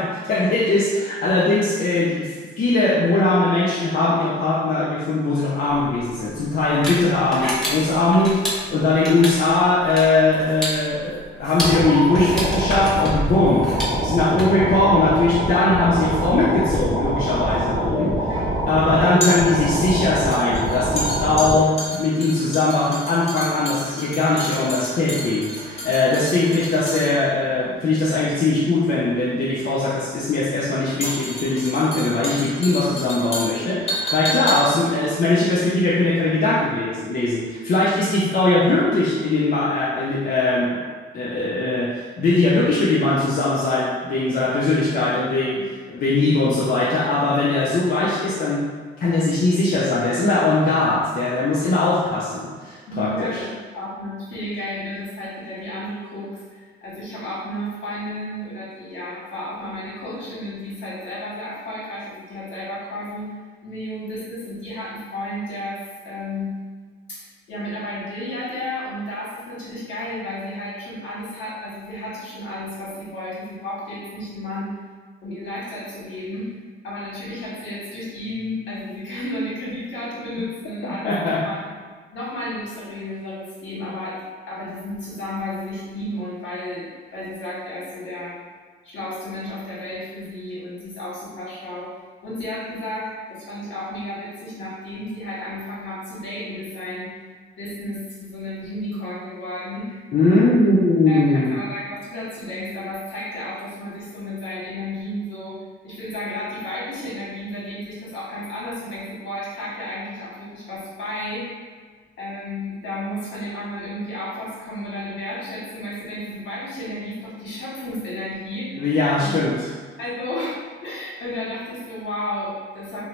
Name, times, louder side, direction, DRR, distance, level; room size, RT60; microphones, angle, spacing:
voice 1, 0.0-13.8 14.0-18.3 18.7-40.8 41.1-48.7 49.0-53.4 80.8-81.5 100.1-101.5 118.8-119.7, left 2 dB, 50° left, -6 dB, 0.5 m, -20 dB
sound 1, 5.7-14.4, equal, ahead, 0.8 m, -30 dB
sound 2, 11.6-21.6, right 1 dB, 25° right, 0.7 m, -24 dB
Stirring Sugar In My Coffee, 17.1-36.3 36.6-36.7, equal, 30° left, 0.9 m, -31 dB
voice 2, 52.9-63.3 63.6-66.6 67.1-67.2 67.5-74.8 75.2-76.5 76.8-81.8 82.1-88.3 88.8-91.9 92.2-97.1 97.6-100.0 100.3-100.6 101.1-111.5 112.2-118.8 119.2-119.4 120.0-120.5 120.8-123.0, left 1 dB, 65° left, -7 dB, 1.2 m, -32 dB
2.7 x 2.1 x 2.9 m, 1.5 s
cardioid pair, 90°, 20 cm